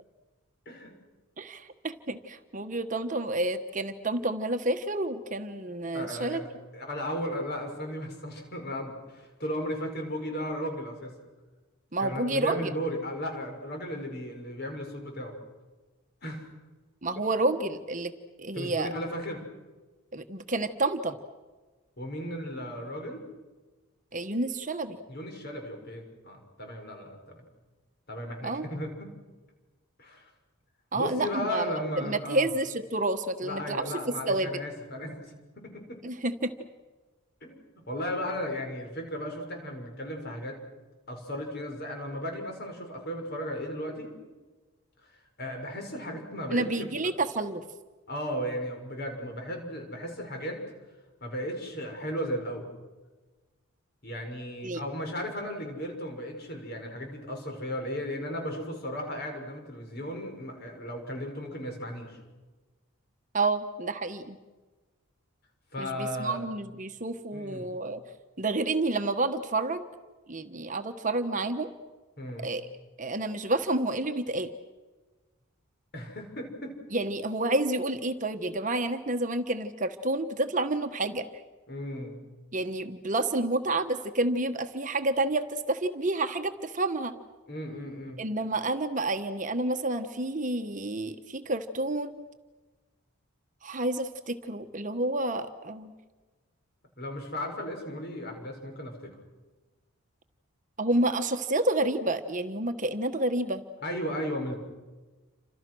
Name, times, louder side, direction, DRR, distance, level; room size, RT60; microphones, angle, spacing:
voice 1, 1.4-6.4 11.9-12.6 17.0-18.1 18.4-18.9 20.1-21.2 24.1-25.0 28.4-28.7 30.9-33.9 34.3-34.5 36.0-36.5 46.5-47.6 54.6-54.8 63.3-64.4 65.8-68.0 68.4-69.8 70.3-71.7 72.4-72.6 73.0-74.5 76.9-81.3 82.5-87.1 88.2-92.2 93.6-95.9 100.8-103.6, right 2 dB, 35° right, 7 dB, 1.3 m, -29 dB
voice 2, 5.9-6.4 6.7-11.1 12.0-15.4 16.2-16.5 18.5-19.4 22.0-23.2 25.1-27.4 28.1-29.1 30.0-30.3 30.9-32.5 33.4-35.2 35.6-36.0 37.4-40.6 41.1-44.1 45.0-45.1 45.4-46.9 48.1-50.6 51.2-52.7 54.0-62.2 65.7-66.4 67.3-67.7 72.2-72.5 75.9-76.8 81.7-82.2 87.5-88.2 97.0-99.1 103.8-104.6, equal, 45° left, 3 dB, 6.0 m, -35 dB
29.5 x 26.5 x 6.3 m, 1.3 s
head